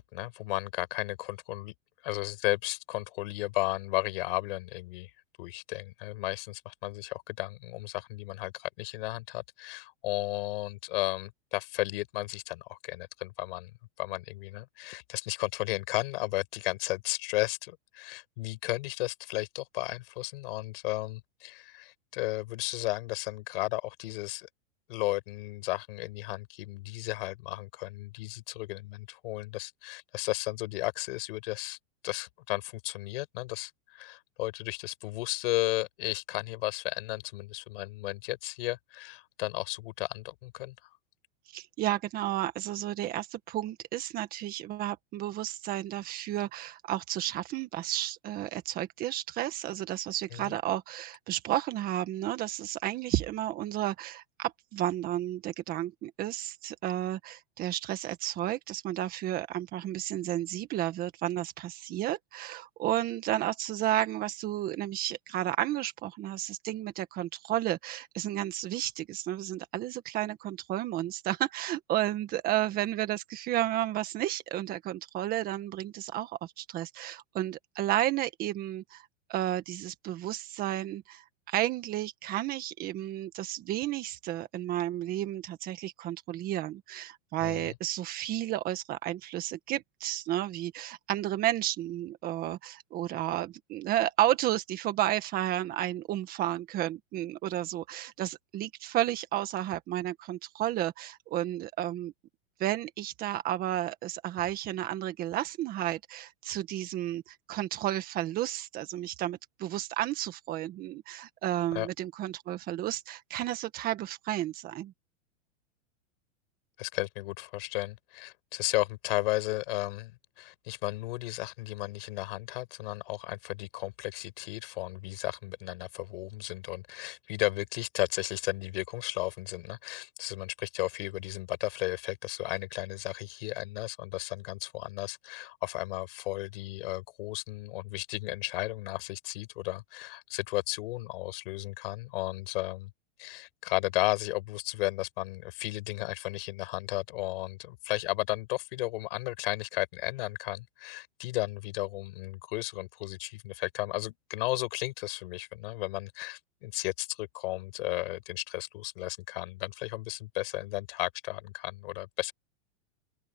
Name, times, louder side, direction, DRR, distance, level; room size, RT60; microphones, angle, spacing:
voice 1, 0.0-1.7 2.0-5.1 5.4-13.7 14.0-24.5 24.9-31.8 32.0-40.8 50.3-50.6 87.4-87.7 111.7-111.9 116.8-120.1 120.4-142.9 143.2-162.3, left 20 dB, 50° left, 5.6 m, -34 dB
voice 2, 41.5-102.1 102.6-114.9, right 13 dB, 25° right, 1.7 m, -32 dB
open air
supercardioid pair, 160°, 37 cm